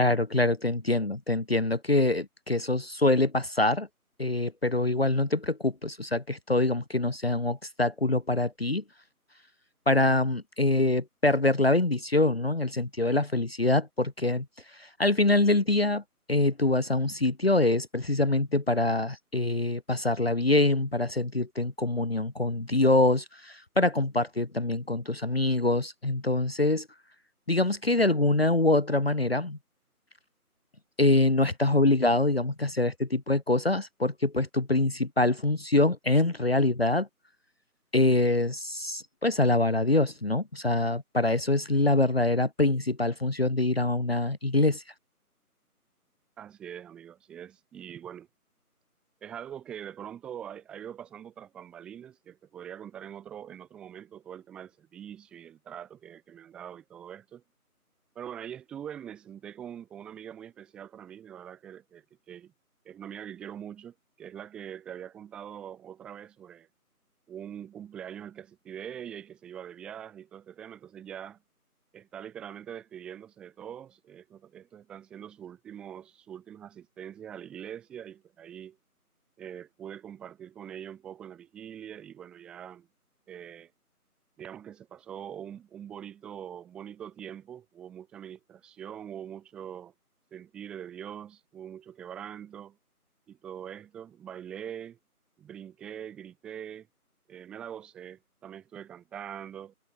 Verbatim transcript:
Claro, claro, te entiendo. Te entiendo que, que eso suele pasar, eh, pero igual no te preocupes, o sea, que esto digamos que no sea un obstáculo para ti, para mm, eh, perder la bendición, ¿no? En el sentido de la felicidad, porque al final del día eh, tú vas a un sitio es precisamente para eh, pasarla bien, para sentirte en comunión con Dios, para compartir también con tus amigos. Entonces, digamos que de alguna u otra manera eh, no estás obligado, digamos, que a hacer este tipo de cosas, porque pues tu principal función en realidad es pues alabar a Dios, ¿no? O sea, para eso es la verdadera principal función de ir a una iglesia. Así es, amigo, así es. Y bueno, es algo que de pronto ha, ha ido pasando tras bambalinas, que te podría contar en otro, en otro momento, todo el tema del servicio y el trato que, que me han dado y todo esto. Pero bueno, ahí estuve, me senté con, con una amiga muy especial para mí, de verdad que, que- que- que es una amiga que quiero mucho, que es la que te había contado otra vez sobre un cumpleaños al que asistí de ella y que se iba de viaje y todo este tema. Entonces ya está literalmente despidiéndose de todos. Estos, estos están siendo sus últimos, sus últimas asistencias a la iglesia y pues ahí eh, pude compartir con ella un poco en la vigilia y bueno, ya eh, digamos que se pasó un, un bonito, un bonito tiempo, hubo mucha administración, hubo mucho sentir de Dios, hubo mucho quebranto y todo esto. Bailé, brinqué, grité, eh, me la gocé, también estuve cantando.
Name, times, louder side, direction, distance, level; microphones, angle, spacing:
voice 1, 0.0-3.9 4.2-8.8 9.9-14.5 14.7-16.0 16.3-26.9 27.5-29.6 31.0-37.1 37.9-44.8, left 2 dB, 40° left, 1.1 m, -25 dB
voice 2, 46.4-48.3 49.2-57.4 58.1-62.5 62.8-66.7 67.3-71.4 71.9-78.8 79.4-82.9 83.3-83.7 84.4-89.9 90.3-92.8 93.3-95.0 95.4-96.9 97.3-99.7, right 9 dB, ahead, 3.1 m, -43 dB
figure-of-eight pair, 165°, 46 cm